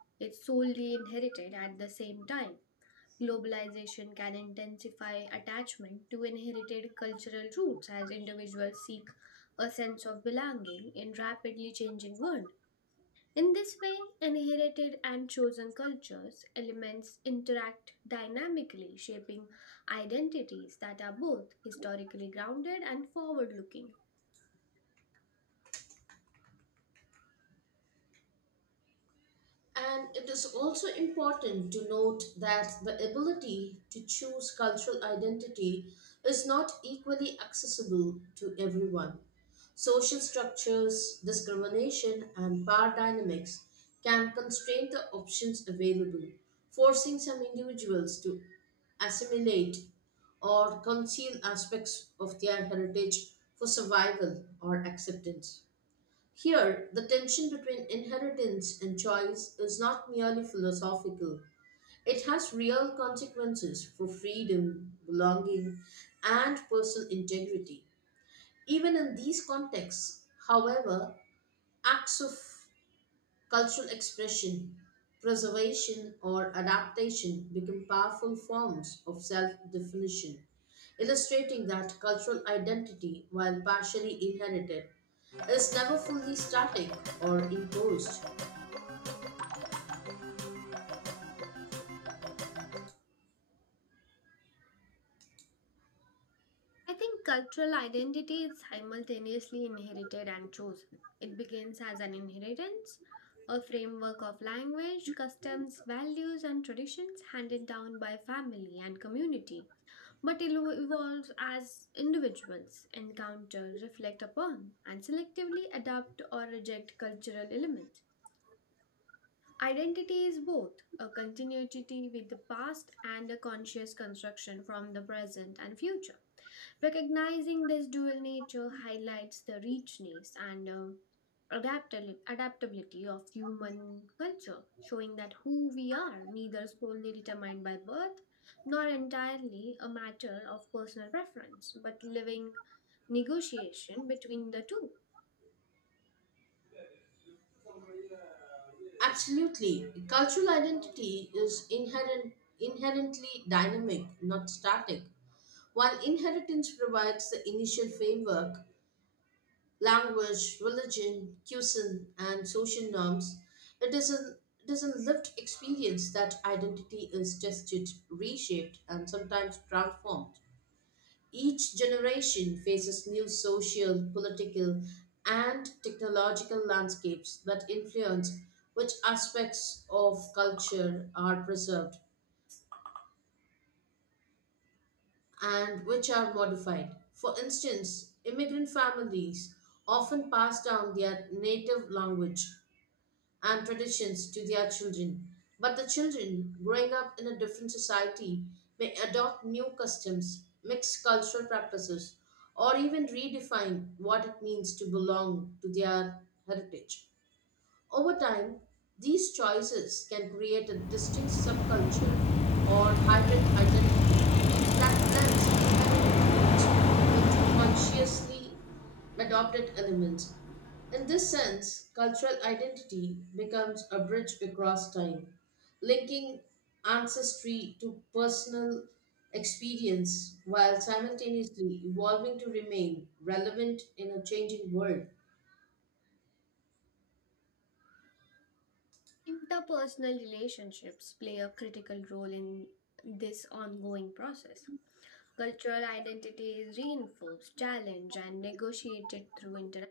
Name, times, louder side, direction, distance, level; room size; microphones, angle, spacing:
voice 1, 0.2-2.6 3.2-12.5 13.4-17.8 18.0-23.9 96.9-100.8 101.2-117.9 119.6-120.7 121.0-131.0 131.5-138.1 138.5-142.6 143.1-144.9 239.3-242.7 243.0-244.5 245.0-249.9, left 4 dB, 75° left, 0.9 m, -38 dB
voice 2, 29.7-35.9 36.2-39.2 39.8-43.6 44.0-46.4 46.8-48.6 49.0-49.9 50.4-53.3 53.6-55.6 56.4-61.5 62.1-67.8 68.3-71.2 71.8-72.6 73.5-74.9 75.2-80.4 80.8-84.9 85.5-88.2 101.3-101.4 103.4-103.5 105.5-105.6 121.1-121.3 128.7-128.8 135.9-136.1 146.7-147.0 147.3-147.4 147.7-152.3 152.6-155.1 155.8-158.7 159.8-164.4 164.7-170.3 171.3-178.5 178.8-182.0 182.7-183.1 185.4-189.5 189.9-192.6 193.4-202.1 202.6-207.0 207.9-208.6 209.0-212.3 212.7-214.4 214.8-216.7 217.1-218.5 219.2-220.4 220.9-225.4 225.8-226.4 226.8-228.9 229.3-235.1 244.7-244.8 246.8-246.9, right 7 dB, 50° right, 0.3 m, -33 dB
sound 1, 85.3-92.9, right 2 dB, 70° right, 1.5 m, -43 dB
Bicycle, 210.8-218.3, left 4 dB, 30° left, 0.4 m, -25 dB
sound 2, 216.5-221.6, right 1 dB, 10° left, 2.5 m, -49 dB
8.9 x 3.7 x 3.8 m
head